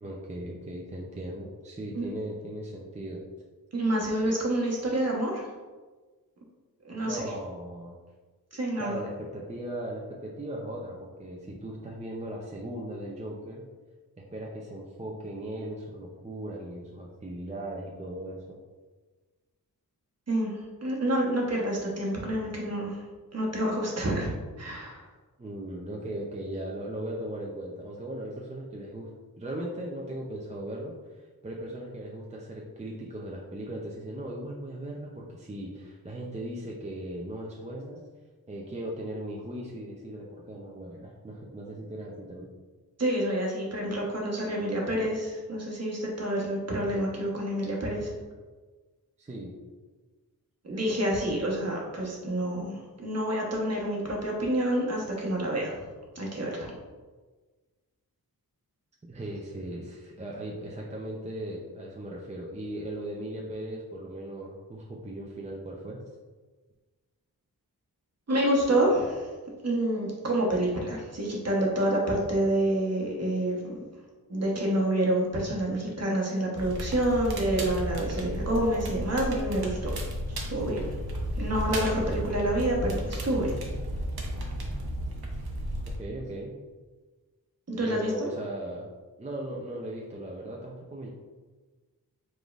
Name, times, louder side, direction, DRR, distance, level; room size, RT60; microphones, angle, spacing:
voice 1, 0.0-3.2 6.9-8.0 8.8-13.7 14.2-18.6 25.4-29.1 29.4-38.0 38.5-42.5 49.2-49.6 59.1-66.0 85.9-86.5 87.8-88.9 89.2-91.1, right 1 dB, 20° right, -3 dB, 0.5 m, -38 dB
voice 2, 3.7-5.5 6.8-7.3 8.5-8.9 20.3-23.0 23.3-24.3 24.6-25.0 43.0-48.1 50.6-55.7 56.1-56.7 68.3-69.3 69.6-73.8 74.3-80.1 80.5-80.9 81.3-83.6 87.7-88.3, right 1 dB, 40° right, -3 dB, 1.1 m, -28 dB
Crackle, 76.6-86.0, equal, 75° right, 0.8 m, -33 dB
5.1 x 3.8 x 2.4 m, 1.3 s
wide cardioid pair, 115°, 38 cm